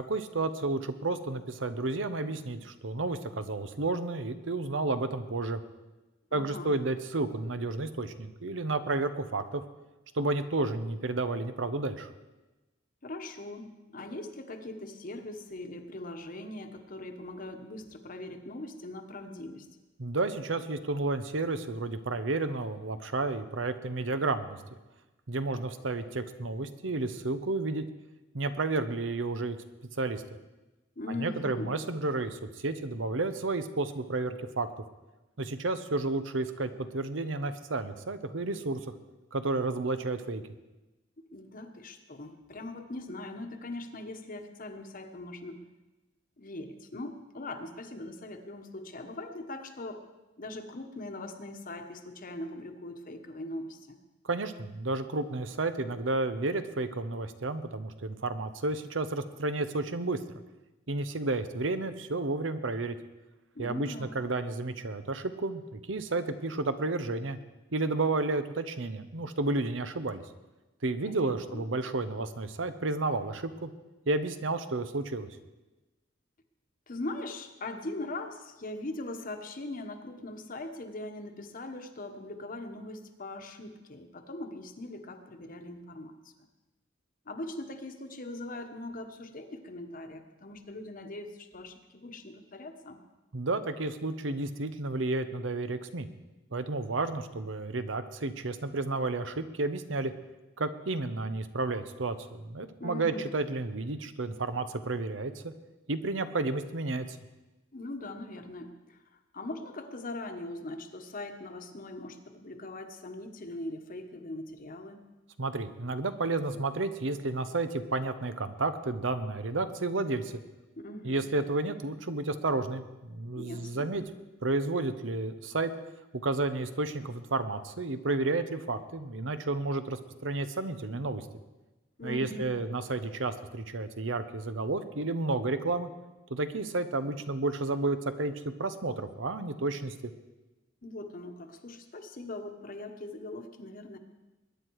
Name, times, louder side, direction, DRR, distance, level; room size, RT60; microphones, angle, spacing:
voice 1, 0.0-5.6 6.3-9.6 10.1-12.1 20.0-24.6 25.3-27.8 28.3-29.6 30.0-30.2 31.1-34.7 35.4-38.9 39.3-40.4 54.2-60.2 60.9-62.9 63.6-67.4 67.7-70.2 70.8-73.7 74.1-75.3 93.3-96.1 96.5-100.1 100.6-105.5 105.9-107.2 115.4-120.4 121.0-124.0 124.4-125.7 126.2-131.3 132.0-135.9 136.3-139.9, right 2 dB, 80° right, 10 dB, 1.0 m, -31 dB
voice 2, 6.3-6.8 13.0-19.7 31.0-31.8 41.2-45.7 46.4-50.0 50.4-54.0 63.5-64.1 71.0-71.6 76.9-86.3 87.3-93.0 102.8-103.3 107.7-115.0 120.8-121.2 123.4-123.9 132.0-132.5 140.8-144.0, left 2 dB, 45° left, 5 dB, 1.2 m, -41 dB
21.5 x 10.0 x 4.8 m, 1.1 s
head